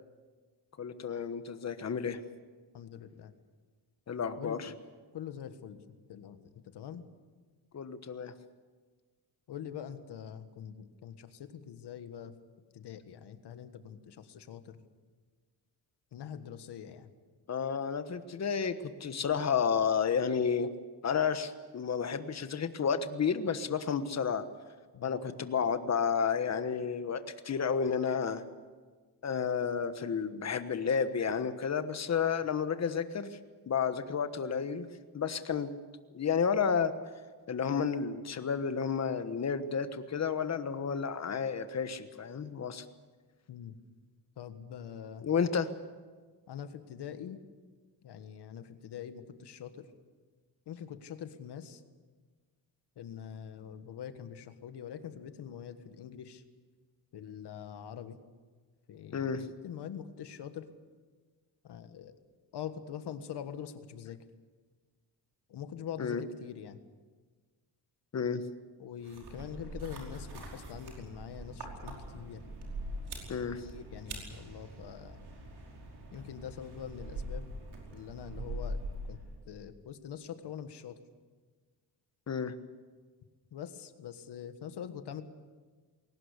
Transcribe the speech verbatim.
كله تمام، انت ازيك عامل ايه؟ الحمد لله. ايه قول الاخبار؟ لي. كله زي الفل. الأرض. انت تمام؟ كله تمام. قول لي بقى انت. كنت كانت شخصيتك ازاي بقى في ابتدائي؟ يعني انت هل انت كنت شخص شاطر من الناحية الدراسية يعني؟ آه انا في ابتدائي كنت صراحة، يعني انا ش... ما بحبش اذاكر في وقت كبير بس بفهم بسرعة. فانا كنت بقعد بقى يعني وقت كتير اوي ان انا آه في ال... بحب اللعب يعني وكده، بس آه لما باجي اذاكر بذاكر وقت قليل. بس كانت يعني ولا اللي هم الشباب اللي هم النيردات وكده، ولا اللي هو لا عا- فاشل، فاهم، وسط. مم. طب آه، وانت؟ انا في ابتدائي، يعني انا في ابتدائي ما كنتش شاطر. يمكن كنت شاطر في الماس لان آه، بابايا كان بيشرحه لي، ولكن في بقية المواد، في الانجليش، في العربي، في بقية امم المواد ما كنتش شاطر. اه آه، كنت بفهم بسرعة برضه بس ما كنتش بذاكر، وما كنتش بقعد اذاكر امم كتير يعني. امم وكمان غير كده الناس في الفصل عندي كان معايا ناس شاطرين كتير امم كتير يعني ما شاء الله. فيمكن ده سبب بقى من الأسباب اللي أنا اللي هو كنت في وسط ناس شاطرة وأنا مش شاطر. امم بس بس في نفس الوقت كنت عامل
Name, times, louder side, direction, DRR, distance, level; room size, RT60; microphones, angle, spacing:
voice 1, 0.8-2.2 4.1-4.7 7.7-8.3 17.5-18.7 19.0-20.7 21.0-24.4 25.0-28.4 29.2-33.4 33.7-34.9 35.1-35.7 36.1-36.9 37.5-42.8 45.2-45.7 59.1-59.4 66.0-66.2 68.1-68.4 73.3-73.7 82.3-82.5, left 6 dB, 40° left, 11 dB, 1.3 m, -31 dB
voice 2, 2.7-3.3 4.4-4.7 5.1-5.8 6.1-7.0 9.5-12.3 12.7-14.8 16.1-17.1 24.9-25.1 43.5-43.7 44.4-45.3 46.5-47.4 48.0-49.9 50.7-51.8 53.0-56.4 57.1-58.2 58.9-60.7 61.6-62.1 62.5-64.2 65.5-66.8 68.8-72.4 73.7-75.2 76.1-77.5 77.9-78.8 79.1-79.2 79.5-81.0 83.5-85.2, left 9 dB, 80° left, 10 dB, 1.6 m, -44 dB
sound 1, 69.0-79.4, right 1 dB, 70° right, 5.1 m, -43 dB
22.0 x 18.5 x 8.2 m, 1.4 s
cardioid pair, 130°, 40 cm